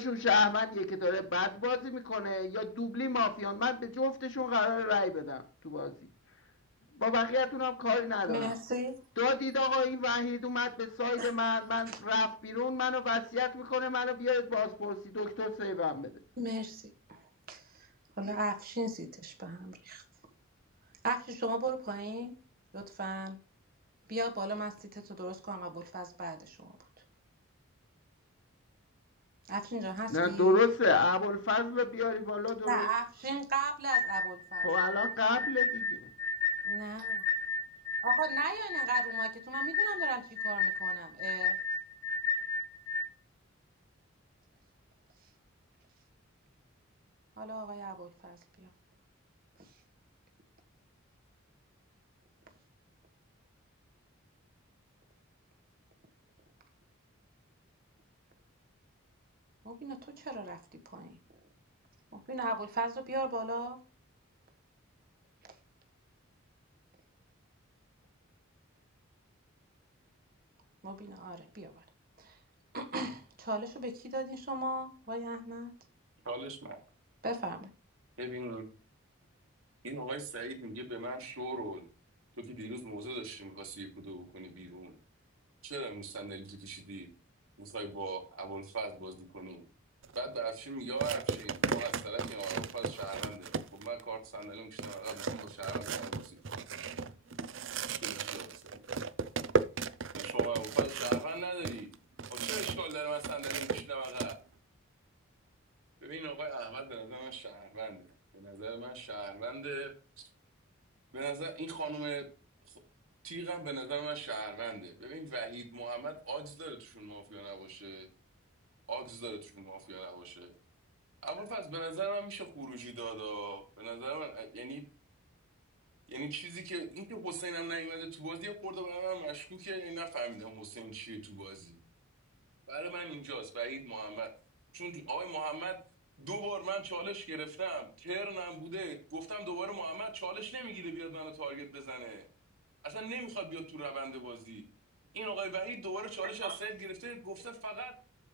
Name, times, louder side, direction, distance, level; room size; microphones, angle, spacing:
voice 1, 0.0-5.9 7.0-8.5 9.2-16.1 30.1-32.8 34.6-35.9, left 3 dB, 60° left, 1.2 m, -30 dB
voice 2, 8.3-9.0 11.2-11.3 11.9-12.0 16.4-17.9 18.2-20.0 21.0-22.3 22.7-23.4 24.1-26.7 29.5-30.6 32.6-34.7 36.6-37.2 38.0-41.6 47.4-48.7 59.6-60.6 60.8-61.2 62.1-63.8 70.8-71.8 72.2-72.4 72.7-75.7 77.2-77.7 146.4-146.6, right 2 dB, 45° right, 1.5 m, -37 dB
sound 1, 33.9-43.1, left 4 dB, 85° left, 1.7 m, -32 dB
voice 3, 76.2-76.8 78.2-78.7 79.8-81.8 82.4-85.0 85.6-87.1 87.6-89.6 90.1-96.6 97.8-98.8 100.1-101.9 102.3-104.3 106.0-109.9 110.2-110.3 111.1-112.3 112.7-112.8 113.2-118.1 118.9-120.5 121.2-124.8 126.1-131.8 132.7-134.3 134.7-135.8 136.2-142.2 142.8-144.6 145.1-147.9, right 3 dB, 80° right, 2.8 m, -40 dB
sound 2, 90.0-90.2 91.0-94.0 94.4-94.5 94.8-102.9 103.2-104.3, right 5 dB, 60° right, 0.6 m, -35 dB
14.0 x 5.1 x 3.3 m
head